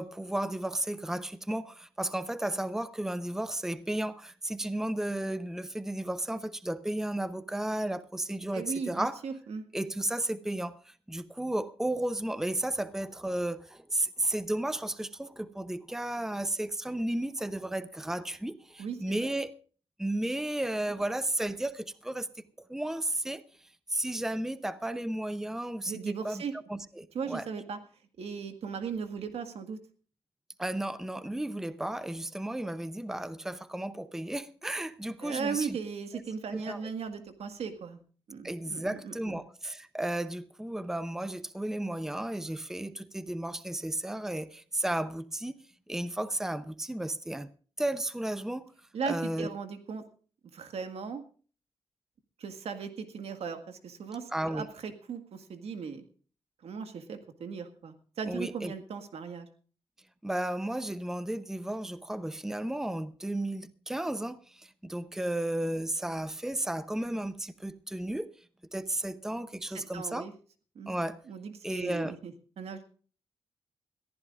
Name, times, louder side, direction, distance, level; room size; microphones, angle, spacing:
voice 1, 0.0-9.2 9.7-19.5 20.0-22.4 22.7-23.4 23.9-26.4 26.7-27.4 30.6-35.8 36.5-36.8 38.4-45.6 45.9-47.5 47.8-48.7 49.1-49.5 54.3-54.7 58.3-58.7 60.2-68.3 68.7-70.3 70.9-71.2 71.6-72.2, right 1 dB, 5° right, 0.7 m, -33 dB
voice 2, 8.5-9.7 18.8-19.3 25.8-26.6 27.1-27.8 28.2-29.8 35.2-38.0 38.3-39.5 48.9-50.0 50.5-51.2 52.4-56.0 56.6-59.5 69.7-70.3 70.8-71.0 71.3-72.8, right 5 dB, 75° right, 1.8 m, -37 dB
21.5 x 14.5 x 2.5 m
wide cardioid pair, 110°, 10 cm